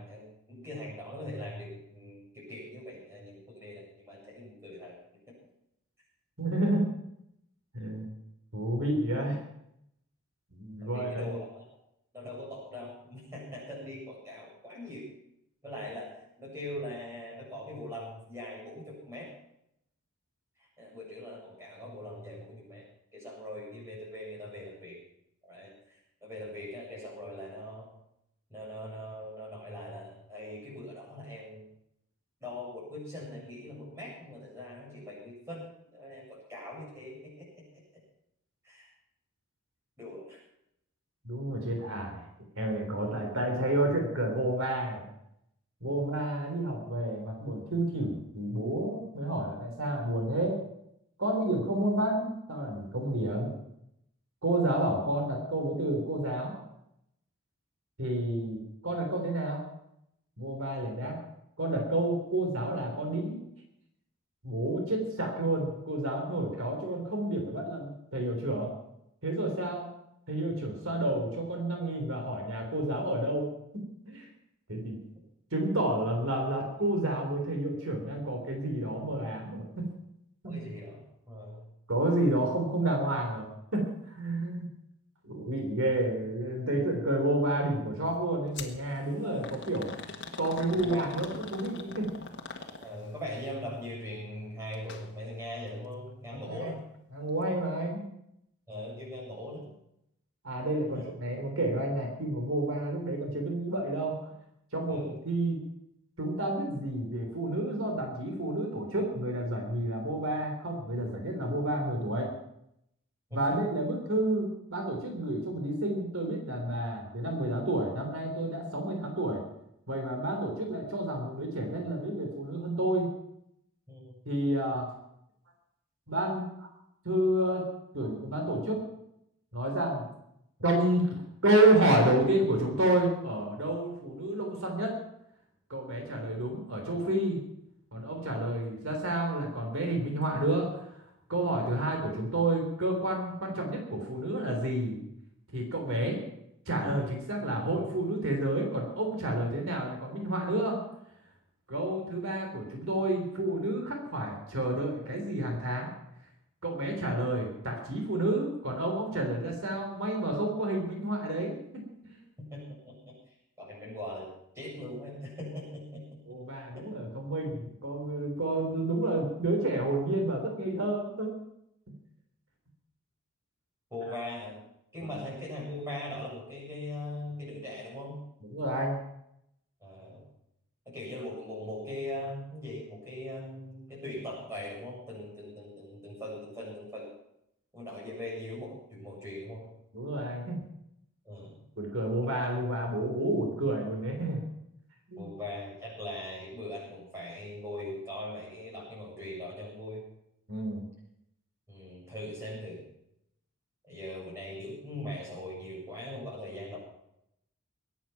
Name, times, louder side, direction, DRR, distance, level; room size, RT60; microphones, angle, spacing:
voice 1, 0.0-5.0 5.3-5.4 10.8-11.7 12.1-15.1 15.6-16.1 16.4-19.3 20.6-22.8 23.1-25.0 25.4-27.9 28.5-31.7 32.4-38.0 38.6-38.9 40.0-40.4 43.1-43.2 46.0-46.1 80.4-81.7 89.2-89.5 90.8-91.1 92.8-96.8 98.7-99.7 100.9-101.0 104.9-105.2 113.3-113.6 123.9-124.2 162.5-164.3 164.5-166.2 166.7-166.9 173.9-174.6 174.9-178.2 179.8-180.3 180.9-187.1 187.7-189.7 191.2-191.6 195.2-200.0 201.7-202.8 203.8-206.8, left 1 dB, 15° right, -4 dB, 7.9 m, -41 dB
voice 2, 6.4-6.8 7.7-8.1 8.5-9.4 10.5-11.3 41.2-42.2 42.6-45.0 45.8-50.6 51.2-53.6 54.4-56.6 58.0-59.6 60.4-61.2 61.6-63.4 64.4-68.7 69.2-69.9 70.3-73.5 73.7-74.2 74.7-75.0 75.5-79.9 80.4-80.6 81.9-84.7 85.2-89.9 90.4-92.1 96.3-96.7 97.1-98.1 100.4-104.3 104.7-105.6 106.2-112.3 113.3-119.4 119.9-123.1 124.3-124.9 126.1-126.7 127.0-127.6 127.9-128.8 129.5-130.0 130.6-134.9 135.7-137.4 137.9-140.9 141.3-145.0 145.5-146.2 146.7-150.8 151.7-155.9 156.6-161.6 162.1-162.2 166.3-171.3 174.1-174.2 175.0-175.1 178.4-179.0 189.9-190.6 191.8-194.4 195.1-195.3 200.5-200.9, right 1 dB, 85° right, 3 dB, 3.6 m, -30 dB
sound 1, 88.6-88.8 89.4-93.1 94.7-95.0 95.4-95.5 96.3-96.4, left 4 dB, 55° left, 1.7 m, -42 dB
22.0 x 9.3 x 5.9 m, 0.77 s
head